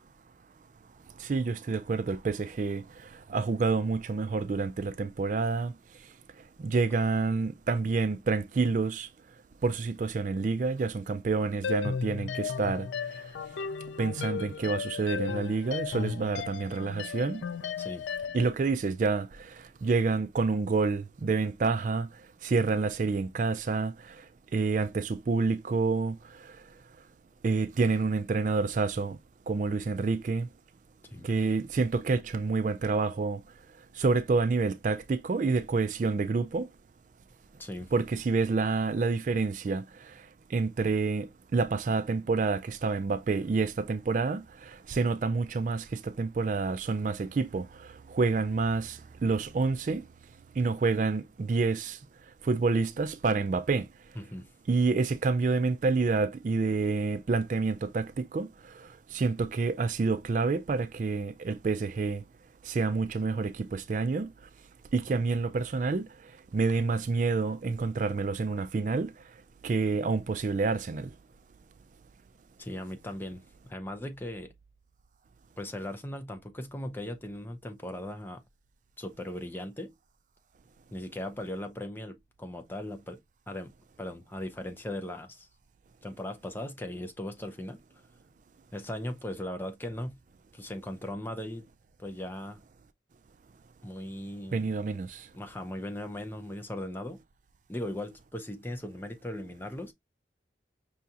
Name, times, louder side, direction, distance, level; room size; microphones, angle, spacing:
voice 1, 1.2-2.8 3.3-5.7 6.6-9.1 9.6-12.9 14.0-17.4 18.3-19.5 19.8-22.1 22.4-24.2 24.5-26.2 27.4-29.2 29.5-30.5 31.2-33.4 34.0-36.7 37.9-39.8 40.5-41.3 41.5-50.0 50.6-52.0 52.4-53.9 54.7-58.5 58.8-62.2 62.7-64.3 64.9-66.1 66.5-69.1 69.6-71.1 94.5-95.3, right 4 dB, 45° right, 0.3 m, -28 dB
sound 1, 11.6-18.5, left 6 dB, 80° left, 0.3 m, -35 dB
voice 2, 37.6-37.9 54.2-54.5 72.6-74.5 75.6-78.4 79.0-79.9 80.9-83.2 83.5-83.7 84.0-85.5 86.0-87.8 88.7-90.2 90.5-91.7 92.0-92.6 93.8-94.7 95.3-97.2 97.7-99.9, left 1 dB, 10° left, 0.5 m, -38 dB
5.5 x 2.8 x 2.4 m
head